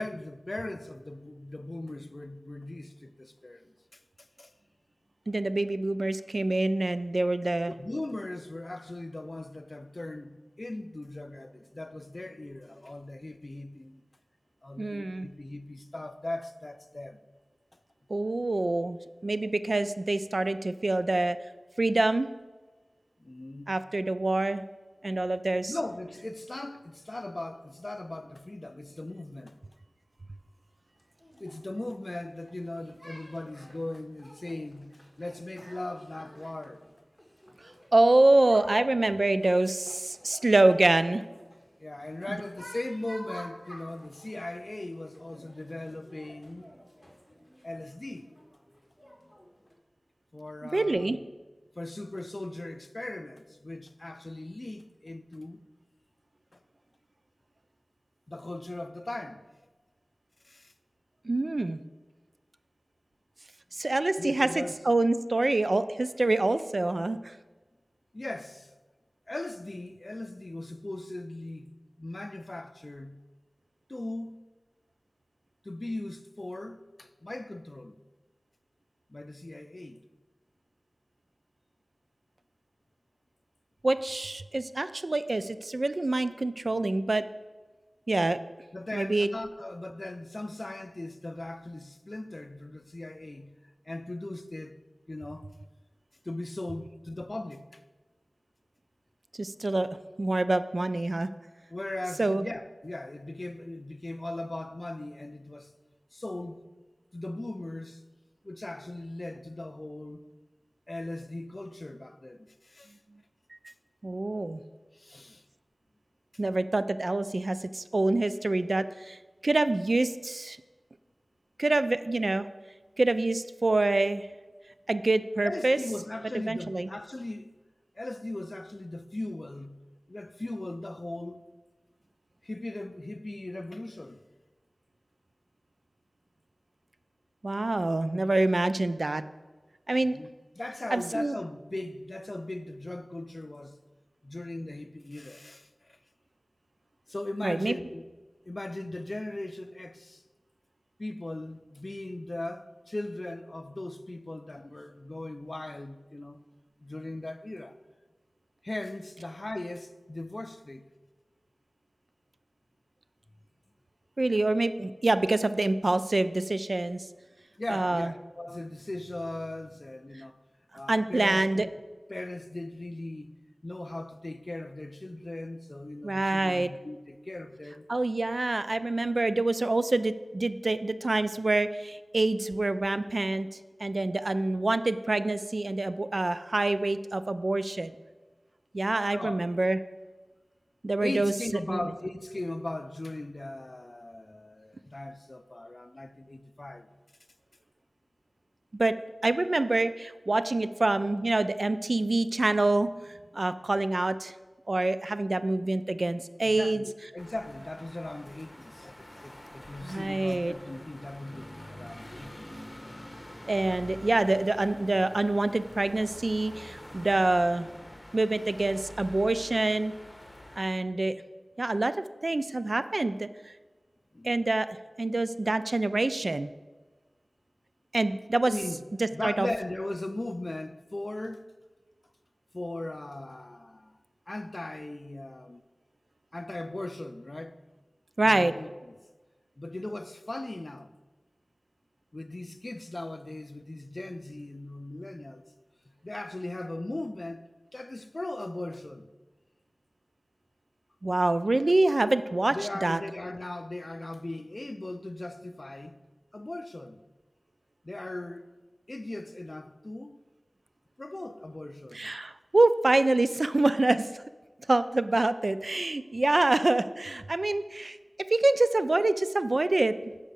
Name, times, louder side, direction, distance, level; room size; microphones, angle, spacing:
voice 1, 0.0-4.0 4.4-4.5 7.7-14.0 14.6-17.2 23.2-23.7 25.7-29.6 31.4-36.8 41.8-46.7 47.6-48.3 50.3-51.2 51.8-55.6 56.5-56.6 58.3-59.5 60.4-60.7 64.2-64.8 68.1-68.7 69.3-71.7 72.0-73.2 73.9-74.4 75.6-78.0 79.1-80.0 88.7-93.5 93.9-94.8 95.1-95.5 96.2-97.8 101.7-105.7 106.1-106.7 107.1-108.0 108.4-110.2 110.9-113.0 114.9-115.4 125.4-127.5 128.0-129.8 130.1-131.4 132.4-134.2 140.0-140.3 140.6-143.8 144.2-146.0 147.1-148.0 148.5-150.2 151.0-156.4 156.8-157.8 158.6-160.9 167.6-170.4 170.7-171.7 172.1-173.3 173.6-177.9 189.1-189.4 191.0-196.9 206.5-212.4 224.1-224.4 228.5-228.8 229.1-231.4 232.5-234.0 234.3-235.6 236.3-237.6 238.2-239.0 239.6-240.9 242.1-245.4 246.0-247.4 247.7-249.1 252.5-256.0 256.3-257.0 257.8-258.5 258.9-260.2 261.0-262.1, left 2 dB, 50° left, 0.4 m, -38 dB
voice 2, 5.3-7.7 14.8-15.3 18.1-21.4 21.8-22.3 23.7-24.6 25.0-25.7 37.9-41.2 42.3-42.4 50.6-51.2 61.2-61.8 63.7-67.3 83.8-87.2 88.1-88.4 88.9-89.3 99.4-101.3 102.2-102.5 113.6-113.7 114.0-114.6 116.4-120.6 121.6-122.5 123.0-124.3 124.9-125.8 126.3-126.9 137.4-139.2 139.9-140.2 140.9-141.4 147.4-147.8 164.2-167.1 167.7-168.1 170.9-171.7 176.0-176.7 177.9-183.5 183.8-187.9 188.7-189.8 190.8-191.3 191.7-191.9 198.7-198.9 199.2-204.3 204.7-206.8 209.8-210.5 213.5-217.7 218.1-219.9 220.6-221.2 221.6-223.3 224.2-226.5 227.9-228.5 229.0-229.5 238.2-238.5 251.0-252.6 252.8-253.0 261.9-264.2 264.7-268.0 268.3-269.9, right 2 dB, 65° right, 0.3 m, -26 dB
sound 1, 31.0-49.8, equal, 5° left, 1.7 m, -52 dB
sound 2, 207.2-220.6, left 1 dB, 25° left, 1.1 m, -47 dB
6.3 x 5.0 x 6.8 m
wide cardioid pair, 50°, 0 cm